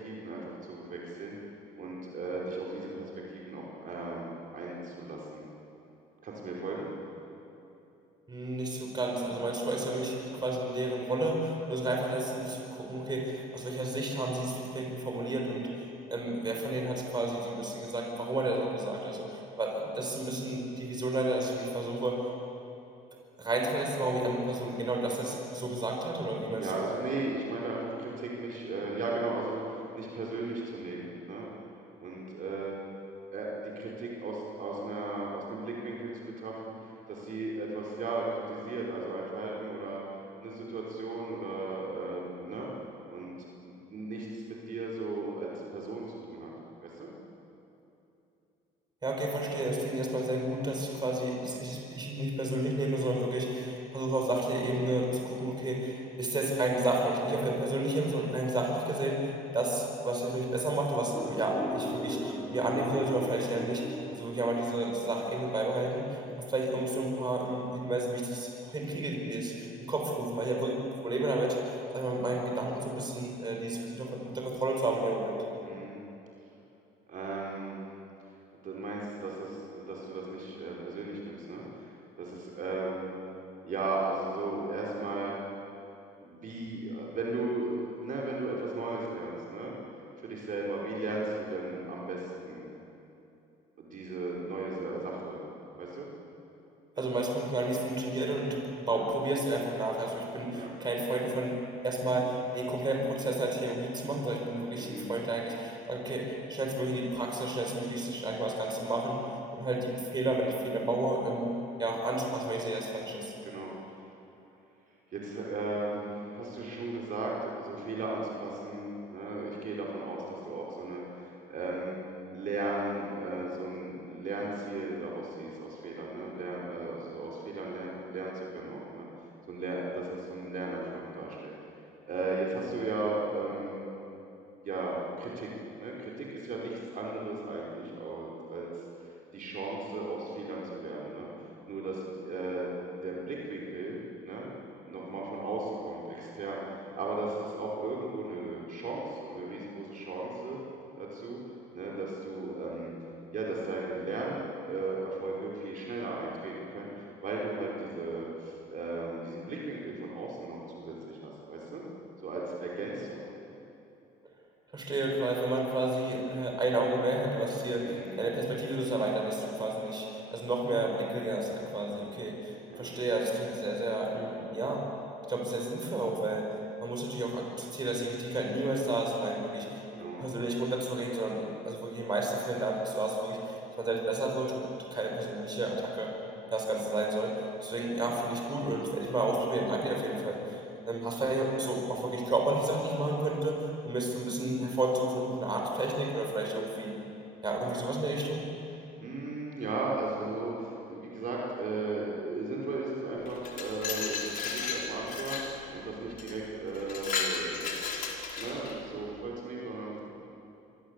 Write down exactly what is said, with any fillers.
Perspektiven einfach zu wechseln und, äh, dich auf diese Perspektiven auch, ähm, einzulassen. Kannst du mir folgen? Nicht so ganz. Also, meinst du, äußere mich quasi in deren Rolle oder sogar einfach letztendlich zu gucken: „Okay, aus welcher Sicht haben sie es Feedback formuliert und, ähm, wer von denen hat's quasi so 'n bisschen gesagt und warum hat er das auch gesagt?“ Also, wa das ist so 'n bisschen die Vision dahinter, dass ich irgendwie versuche reinzuversetzen, warum die andere Person genau das jetzt so gesagt hat, oder wie meinst Ja, du? also ne, ich meinte einfach Kritik nicht äh, ja genau, also nicht persönlich zu nehmen, ne? Und, äh, äh, die Kritik aus aus 'ner aus 'nem Blickwinkel zu betrachten, dass sie etwas, ja, kritisiert, also ein Verhalten oder 'ne Situation oder, ähm ne? Und nichts mit dir so als Person zu tun hat, weißt du? Ja, okay, verstehe. Das klingt erst mal sehr gut, dass ich quasi es nicht ich nicht persönlich nehme, sondern wirklich versuche, auf sachlicher Ebene zu gucken: „Okay, ist das rein sachlich?“ Nicht auf der persönlichen Ebene, sondern rein sachlich gesehen das, was er wirklich besser macht und was, ja, ich wirklich mir annehmen sollte oder vielleicht eher nicht. Also, wirklich aber diese Sachebene beibehalten und vielleicht irgendwie so 'n paar Hinweise, wie ich das hinkriege, mir das in den Kopf rufen, weil ich habe wirklich Probleme damit, sage ich mal, mit meinen Gedanken so 'n bisschen, äh, dieses unter unter Kontrolle zu haben in dem Moment. Mhm. Ähm, du meinst, dass es dass du das nicht, äh, persönlich nimmst, ne? Das ist, ähm ja, also so erst mal wie äh, wenn du ne, wenn du etwas Neues lernst, ne, für dich selber, wie lernst du denn am besten diese neue Sa Sache, weißt du? Also, meist gucke ich mir an, wie's funktioniert und bau probiere es dann einfach nach. Also, ich bin Ja. kein Freund davon, erst mal den kompletten Prozess als Theorie zu machen, sondern ich bin wirklich 'n Mhm. Freund, der eigentlich sagt: „Okay, schnellstmöglich in die Praxis, schnellstmöglich sich einfach das Ganze machen und halt die Fehler, wenn ich Fehler baue, ähm, ja, auch anzupassen, wenn ich sehe, dass es falsch ist.“ Genau. Jetzt, ähm, hast du schon gesagt, so Fehler anzupassen, ne? Ich gehe davon aus, dass du auch so 'ne, ähm, Lern äh, so 'n Lernziel daraus siehst aus Fehlern, ne? Lern äh, so aus Fehlern ler lernen zu können auch, ne? So 'n Ler dass das so 'n Lernerfolg darstellt. Äh, jetzt hast du ja, ähm, ja, Kritik, ne? Kritik ist ja nichts anderes eigentlich als als die Chance, aus Fehlern zu lernen, ne? Nur, dass d äh, der Blickwinkel, ne, noch mal von außen kommt, extern. Aber das ist auch irgendwo 'ne Chance, 'ne riesengroße Chance dazu, ne, dass du, ähm ja, dass deine Lern äh, Erfolge viel schneller eintreten können, weil du halt diese ähm, diesen Blickwinkel von außen noch zusätzlich hast, weißt du? So als Ergänzung. Verstehe, quasi wenn man quasi, äh, ein Auge mehr hätte, was dir Mhm. deine Perspektive so erweitert, dass du quasi nicht also noch mehr Blickwinkel hast dann quasi. Okay, Ja. verstehe. Das klingt sehr, sehr, ähm, ja, ich glaube, sehr sinnvoll auch, weil man muss natürlich auch akzeptieren, dass die Richtigkeit niemals da ist, um einen wirklich Genau. persönlich runterzureden, sondern also wirklich in den meisten Fällen dazu da ist, wirklich, dass man selbst besser wird und keine persönliche Attacke das Ganze sein soll. Deswegen, ja, finde ich gut und werde ich mal ausprobieren. Danke dir auf jeden Fall. Ähm, hast du eigentlich so auch wirklich körperliche Sachen, die ich machen könnte, um jetzt so 'n bisschen hervorzurufen, 'ne Atemtechnik oder vielleicht irgendwie ja, irgendwie so was in der Richtung? Hm, ja, also so wie gesagt, äh, sinnvoll ist es einfach, äh, das für dich erst mal anzuhören und das nicht direkt, äh, ne, so vollzunehmen, sondern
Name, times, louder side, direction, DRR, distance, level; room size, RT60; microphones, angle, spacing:
voice 1, 0.0-1.4 1.8-5.4 6.2-6.9 26.6-31.5 32.0-32.8 33.3-40.0 40.4-42.7 43.1-46.5 46.8-47.1 75.6-76.0 77.1-77.8 78.6-81.9 82.2-83.1 83.6-85.4 86.2-89.7 90.2-92.6 93.8-95.4 95.8-96.1 98.9-99.0 100.5-100.7 104.8-105.1 113.4-113.7 115.1-122.0 122.3-129.0 129.5-131.5 132.1-133.9 134.6-135.5 135.8-138.7 139.0-141.3 141.7-142.7 143.0-144.5 144.9-150.6 151.0-151.4 151.7-152.9 153.3-161.8 162.2-163.2 167.8-168.2 172.7-172.9 179.9-180.2 199.0-207.6 208.0-208.1 208.4-210.0, right 2 dB, 55° right, -3 dB, 5.3 m, -36 dB
voice 2, 8.3-22.3 23.4-26.8 49.0-70.8 71.0-75.4 97.0-101.6 101.8-111.5 111.8-113.3 164.7-174.8 175.3-176.5 176.8-179.8 180.2-186.1 186.5-196.9 197.4-198.5, right 2 dB, 25° right, 1 dB, 6.3 m, -31 dB
sound 1, 61.1-65.5, equal, ahead, 3.7 m, -38 dB
Glass, 203.3-205.5 206.2-206.3 206.7-208.8, left 5 dB, 55° left, 4.7 m, -34 dB
28.5 x 24.0 x 8.5 m, 2.8 s
cardioid pair, 110°, 17 cm